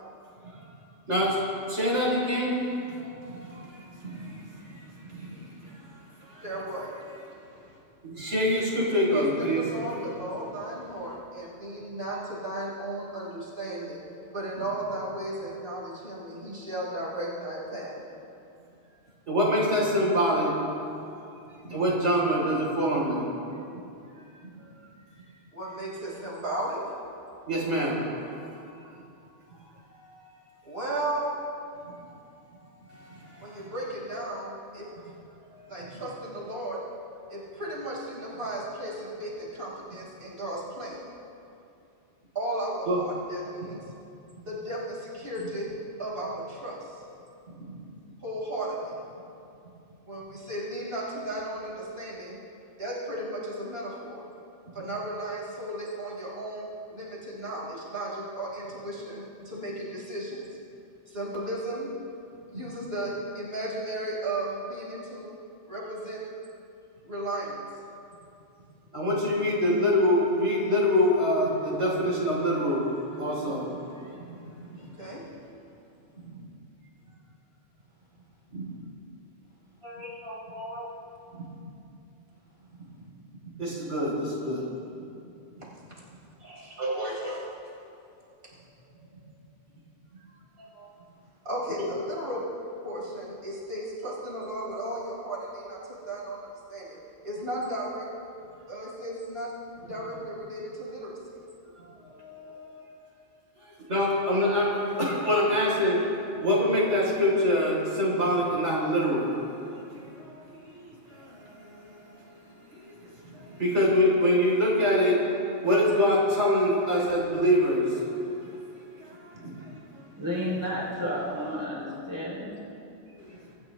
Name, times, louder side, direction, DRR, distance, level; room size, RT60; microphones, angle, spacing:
voice 1, 1.7-2.6 2.9-5.7 6.3-6.4 8.0-9.6 19.3-20.5 21.6-23.2 27.4-28.0 32.9-33.7 35.8-35.9 42.9-43.0 68.9-72.8 73.2-73.8 78.5-78.6 81.3-81.4 83.6-84.6 101.8-101.9 102.2-102.8 103.9-106.0 106.3-112.0 112.7-112.9 113.3-118.2 119.0-119.7 123.1-123.2, equal, 80° right, -4 dB, 3.8 m, -25 dB
voice 2, 6.4-6.9 9.1-14.0 14.3-18.0 25.5-26.8 30.6-31.4 33.4-34.9 35.7-36.8 37.3-41.0 42.3-43.8 44.4-45.7 46.0-47.0 48.2-49.0 50.0-52.4 52.8-54.2 54.7-60.4 61.1-61.9 62.5-65.3 65.7-66.2 67.0-67.6 74.7-75.2 79.8-80.9 86.4-87.5 90.6-90.9 91.4-92.4 92.8-97.0 97.2-98.1 98.7-99.5 99.8-101.4, right 1 dB, 55° right, -6 dB, 4.8 m, -35 dB
voice 3, 120.1-122.6, equal, 15° right, -5 dB, 2.8 m, -31 dB
25.5 x 14.5 x 3.1 m, 2.6 s
omnidirectional pair, 1.2 m